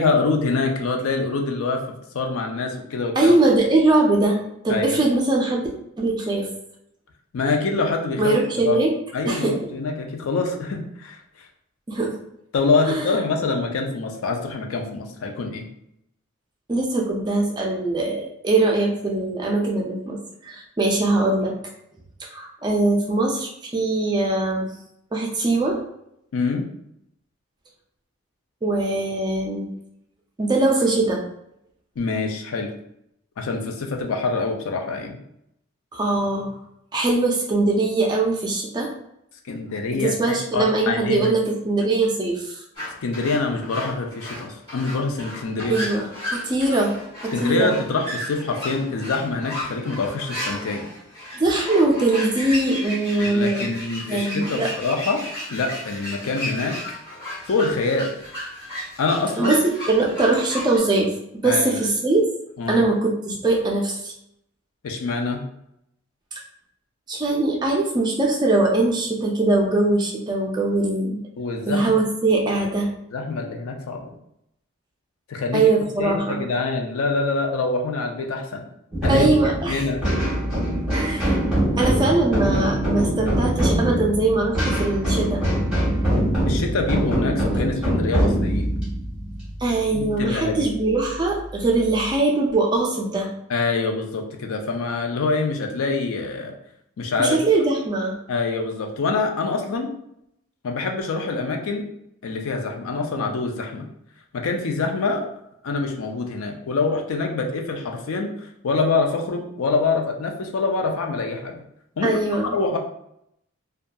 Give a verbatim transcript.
فيها قرود هناك، اللي هو تلاقي القرود اللي واقفة بتتصور مع الناس وكده وبتاع. ايوه، ده ايه الرعب ده؟ طب ايوه، افرض مثلا حد بيخاف، ما اكيد لو حد ما بيخاف مش يروحش هتروح. هناك. ايوه بالظبط، هناك اكيد خلاص. طب لو هتختار مثلا مكان في مصر، عايز تروح مكان في مصر هيكون ايه؟ لسه كنت هسأل ايه رأيك في الأماكن اللي في مصر. ماشي، هقول لك. آه، في مصر في آه، واحد سيوة. امم و ده لو في الشتاء. ماشي حلو، عشان في الصيف هتبقى حر قوي بصراحة. ايوه. اه، حلوة اسكندرية قوي في الشتاء. اسكندرية متسمعش كلام تحفة أي حد يقول لك حاليا. اسكندرية صيف. اسكندرية انا مش بروحها غير في الشتاء اصلا، انا مش بروح اسكندرية في الشتاء. أيوة، خطيرة خطيرة. خطيرة تطرح في الصيف حرفيا، الزحمة هناك تخليك ما تعرفش تستمتعي. زحمة وتلزيق و... لكن في يعني الشتاء لا. بصراحة لا، المكان هناك فوق الخيال. أنا أصلا. بس جربت أروح شتاء وصيف، بس في أيوة. الصيف أنا أه. ما كنتش طايقة نفسي. إشمعنى؟ يعني عارف، مش نفس روقان الشتا كده، وجو الشتا وجو ال- الهوا والزحمة، الساقع ده. الزحمة اللي هناك صعبة، تخليك أيوة تقول إيه يا بصراحة. جدعان، لا لا لا لا، روحوني على البيت أحسن، أنا إيه اللي أيوة. جايبني هنا. أنا فعلا ما ما استمتعتش أبدا زي ما رحت في الشتاء. الشتا بيبقوا هناك سكان اسكندرية أصليين، أيوة، محدش تلاقي. بيروحها غير اللي حابب وقاصد ده. أيوه بالظبط كده، فما اللي هو إيه مش هتلاقي، آه، مش مش عارف. هتلاقي زحمة. أيوه بالظبط، وأنا أنا أصلا ما بحبش اروح الاماكن اللي فيها زحمه، انا اصلا عدو الزحمه. مكان فيه زحمه انا مش موجود هناك، ولو رحت هناك بتقفل حرفيا، ولا بعرف اخرج ولا بعرف اتنفس ولا بعرف اعمل اي حاجه، وممكن أيوة. اروح.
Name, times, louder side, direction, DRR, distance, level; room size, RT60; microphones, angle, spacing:
voice 1, 0.0-3.3 4.7-5.0 7.3-8.3 8.6-8.8 9.1-11.2 12.5-15.7 26.3-26.7 32.0-32.7 33.4-35.2 39.4-41.3 43.0-45.7 47.3-50.9 53.2-55.2 55.5-56.7 57.5-58.1 59.0-59.5 61.4-61.8 62.6-62.9 64.8-65.4 71.4-71.8 73.1-74.1 75.3-75.6 76.0-78.6 79.0-79.3 79.7-80.0 86.5-88.8 89.9-90.7 93.5-96.5 97.0-97.4 98.3-99.9 100.6-101.8 102.2-103.8 104.3-105.2 105.6-111.6 112.0-112.1 112.5-112.8, left 3 dB, 75° left, 3 dB, 0.4 m, -25 dB
voice 2, 3.2-4.4 4.6-5.7 6.0-6.5 8.2-8.9 9.3-9.5 11.9-12.1 12.8-13.2 16.7-21.5 22.2-24.7 25.1-25.7 28.6-29.7 30.4-31.2 35.9-36.6 36.9-38.9 40.0-42.6 45.7-47.7 51.4-53.7 54.1-54.7 59.4-59.6 59.9-61.1 61.4-62.2 62.7-64.1 66.3-66.4 67.1-71.2 71.7-72.9 75.5-76.4 79.1-79.8 80.9-81.4 81.8-85.4 89.6-93.3 97.2-98.2 112.0-112.5, right 2 dB, 20° right, 0 dB, 0.3 m, -21 dB
sound 1, 42.7-60.8, left 1 dB, 25° left, 1.2 m, -34 dB
sound 2, 78.9-90.3, equal, 5° right, 1.1 m, -23 dB
2.6 x 2.3 x 2.2 m, 0.76 s
head